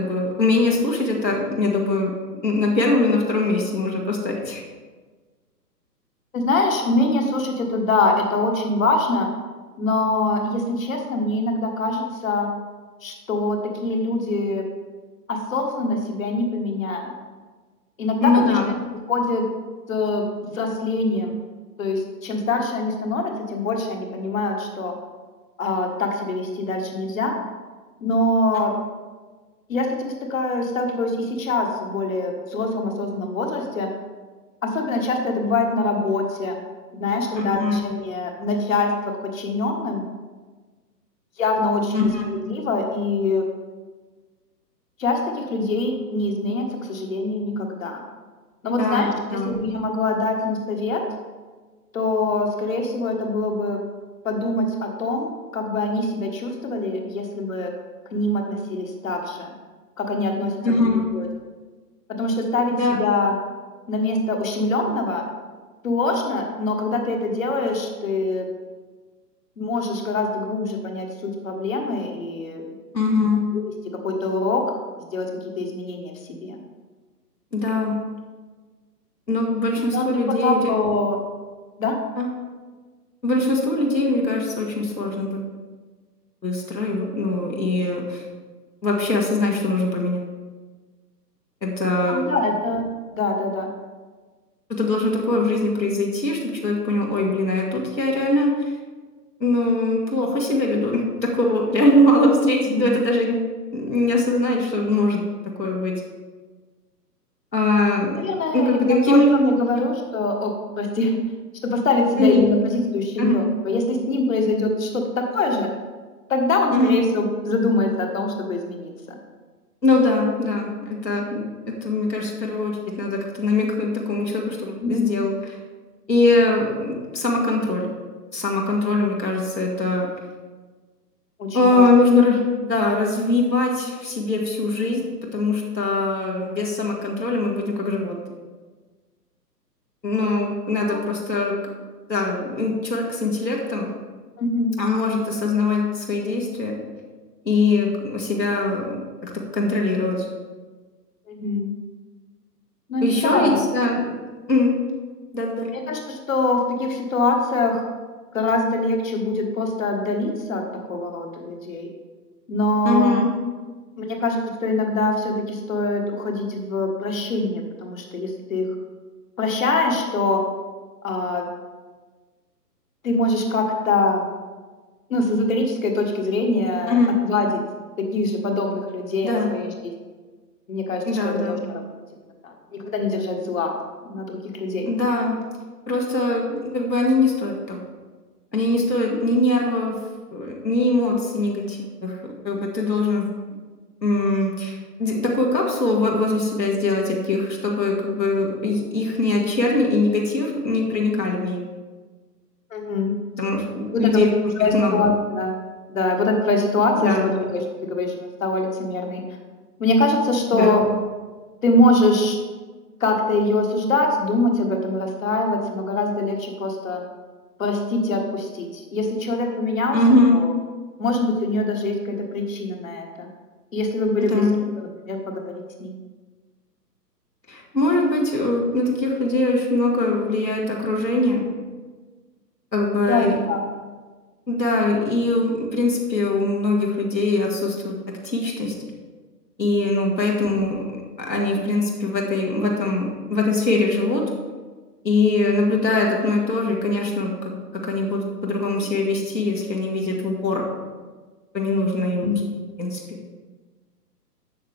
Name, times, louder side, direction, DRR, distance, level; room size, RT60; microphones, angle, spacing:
voice 1, 0.0-2.1 2.4-4.6 18.2-18.7 37.3-37.8 41.9-42.2 48.8-49.6 60.6-61.0 62.7-63.0 72.9-73.4 77.5-78.0 79.3-80.7 82.2-82.3 83.2-85.4 86.4-88.2 88.8-90.2 91.6-92.3 94.7-98.7 99.4-103.4 103.7-105.2 105.6-106.0 107.5-108.2 108.5-109.3 112.2-112.6 113.2-113.4 116.7-117.0 119.8-125.3 126.1-127.9 128.3-130.1 131.5-135.0 135.3-138.2 140.0-141.6 142.1-143.9 144.8-146.8 147.4-150.2 153.0-154.2 154.5-154.7 155.3-155.7 162.8-163.3 176.9-177.1 179.2-179.5 181.1-181.6 184.9-185.4 185.9-187.8 188.5-190.0 190.3-193.2 194.0-201.6 203.4-204.3 204.7-205.1 207.0-207.3 210.5-210.8 219.9-220.4 224.2-224.6 227.5-231.4 232.7-233.4 234.5-238.0 238.2-238.7 239.6-240.8 241.2-244.3 245.0-250.7 251.5-252.3 252.8-253.2, left 2 dB, 85° left, -1 dB, 2.2 m, -22 dB
voice 2, 6.3-9.3 9.8-12.5 13.0-14.6 15.3-17.1 18.0-18.6 19.1-19.4 19.9-21.4 21.8-24.9 25.6-27.3 28.0-28.7 29.7-33.9 34.6-36.6 37.0-40.0 41.4-42.1 42.4-43.5 45.0-48.0 48.6-49.1 49.4-51.0 51.9-53.8 54.2-57.7 58.1-59.5 60.0-61.3 62.2-63.3 63.9-65.2 65.8-68.5 69.6-72.6 73.2-73.3 73.5-73.7 74.0-74.6 75.0-75.3 75.6-76.6 79.9-81.2 81.8-82.0 92.1-92.8 93.1-93.7 102.7-102.9 108.2-110.5 110.8-111.2 111.6-115.7 116.3-118.9 124.8-125.1 131.4-131.9 140.9-141.0 144.4-144.9 151.3-151.7 152.9-153.6 155.7-157.8 158.3-160.6 160.9-161.9 162.5-163.2 164.0-168.7 169.4-170.4 171.0-171.5 173.0-174.3 175.1-177.0 177.2-177.5 178.1-179.7 180.7-181.8 182.4-183.7 184.1-184.9 189.1-189.2 198.6-198.7 202.7-203.1 203.9-204.3 204.6-205.6 205.9-209.2 209.8-210.8 211.6-212.4 213.0-217.0 217.6-220.0 220.3-220.5 221.0-223.3 223.7-224.4 224.8-225.2 225.4-225.5 225.8-226.0 233.1-233.9 240.6-240.7 252.2-252.4, left 2 dB, 50° left, 2 dB, 1.6 m, -23 dB
12.0 x 7.5 x 3.5 m, 1.3 s
figure-of-eight pair, 135°, 50 cm